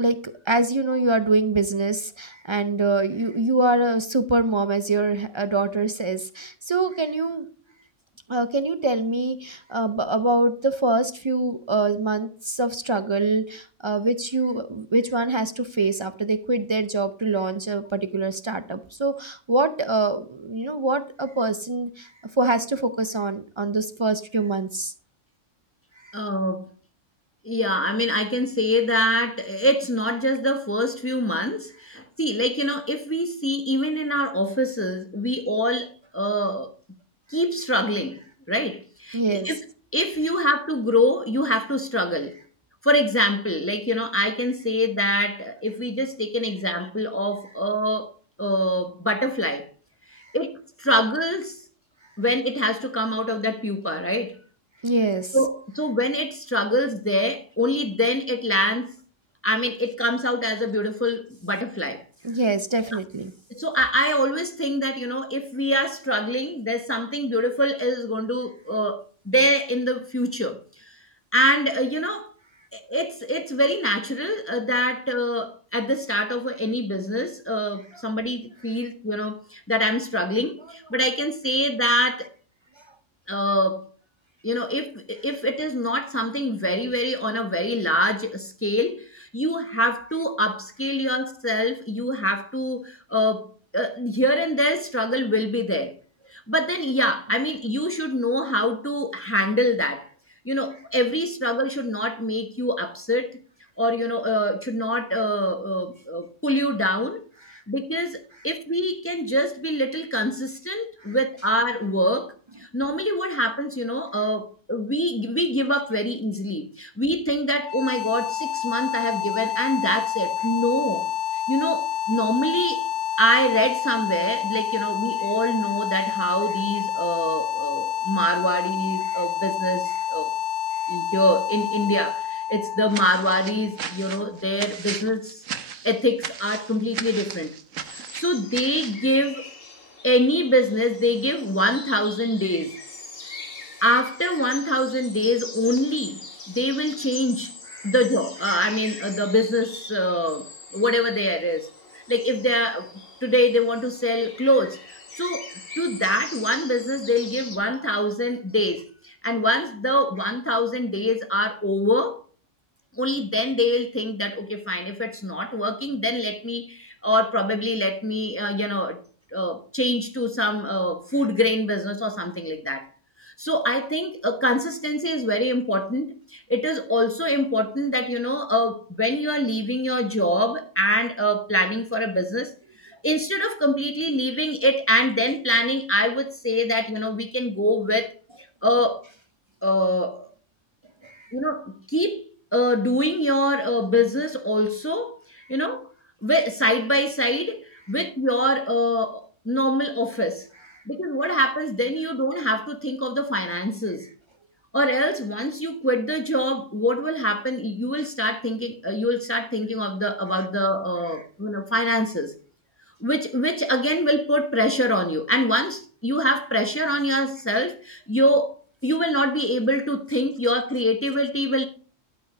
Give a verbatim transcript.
like as you know you are doing business, and uh, you you are a super mom as your uh, daughter says. So can you uh, can you tell me uh, b- about the first few uh, months of struggle, uh, which you which one has to face after they quit their job to launch a particular startup? So what uh, you know what a person for has to focus on on those first few months? Uh, yeah, I mean, I can say that it's not just the first few months. See, like, you know, if we see even in our offices, we all uh, keep struggling, right? If Yes. if you have to grow, you have to struggle. For example, like, you know, I can say that if we just take an example of a, a butterfly, it struggles when it has to come out of that pupa, right? Yes. So, so when it struggles there, only then it lands. I mean, it comes out as a beautiful butterfly. Yes, definitely. So I, I always think that, you know, if we are struggling, there's something beautiful is going to uh, there in the future. And uh, you know, it's it's very natural uh, that uh, at the start of any business, uh, somebody feels, you know, that I'm struggling. But I can say that. Uh, you know, if if it is not something very very on a very large scale, you have to upscale yourself. You have to uh, uh, here and there struggle will be there, but then yeah, I mean, you should know how to handle that. You know, every struggle should not make you upset, or you know, uh, should not uh, uh, uh, pull you down, because if we can just be little consistent with our work, normally what happens, you know, uh, we we give up very easily. We think that, oh my god, six months I have given and that's it. No, you know, normally I read somewhere, like, you know, we all know that how these uh, uh, marwadis uh, business uh, here in India, it's the marwadis, you know, their business ethics are completely different. So they give any business, they give one thousand days. After one thousand days only, they will change the job. Uh, I mean, uh, the business, uh, whatever there is. Like if they are today, they want to sell clothes. So to that one business, they'll give one thousand days. And once the one thousand days are over, only then they will think that, okay, fine, if it's not working, then let me, or probably let me, uh, you know, uh, change to some uh, food grain business or something like that. So I think uh, consistency is very important. It is also important that, you know, uh, when you are leaving your job and uh, planning for a business, instead of completely leaving it and then planning, I would say that, you know, we can go with a, uh, you know, keep uh, doing your uh, business also, you know, with side by side with your uh, normal office, because what happens then, you don't have to think of the finances. Or else once you quit the job, what will happen, you will start thinking, uh, you will start thinking of the about the uh, you know, finances, which which again will put pressure on you. And once you have pressure on yourself, you you will not be able to think. Your creativity will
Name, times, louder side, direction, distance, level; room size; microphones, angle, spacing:
voice 1, 0.0-7.5 8.3-22.1 22.4-24.9 26.0-26.1 39.1-39.5 50.2-50.3 54.8-55.4 62.2-63.3 111.1-111.2 129.1-129.2 143.2-143.5 147.7-147.9 191.0-191.3, right 2 dB, 45° right, 0.4 m, -24 dB
voice 2, 26.1-26.7 27.4-36.7 37.3-38.2 38.5-39.6 39.9-42.4 42.8-48.1 48.4-49.7 50.3-51.6 52.2-54.3 55.3-58.9 59.4-62.0 63.5-70.6 71.3-72.3 72.7-82.3 83.3-83.8 84.4-93.5 93.7-95.9 96.3-100.1 100.4-103.4 103.8-107.2 107.7-108.2 108.4-112.3 112.6-121.1 121.5-122.9 123.2-130.3 130.9-135.4 135.8-137.5 138.0-139.5 140.0-142.8 143.8-146.2 146.5-147.5 147.8-150.5 150.7-151.7 151.9-152.9 153.2-155.5 155.8-162.2 163.0-169.0 169.3-172.8 173.2-182.5 182.8-188.1 188.6-189.0 189.6-190.3 191.3-195.9 196.2-197.6 197.9-200.5 200.9-204.1 204.7-212.3 213.0-218.6 218.8-221.7, equal, 10° left, 1.1 m, -24 dB
sound 1, 117.5-134.5, left 11 dB, 70° left, 0.9 m, -28 dB
sound 2, 132.9-139.0, right 7 dB, 90° right, 1.3 m, -35 dB
sound 3, 137.8-157.6, left 3 dB, 50° left, 1.7 m, -41 dB
12.0 x 5.2 x 5.0 m
omnidirectional pair, 1.3 m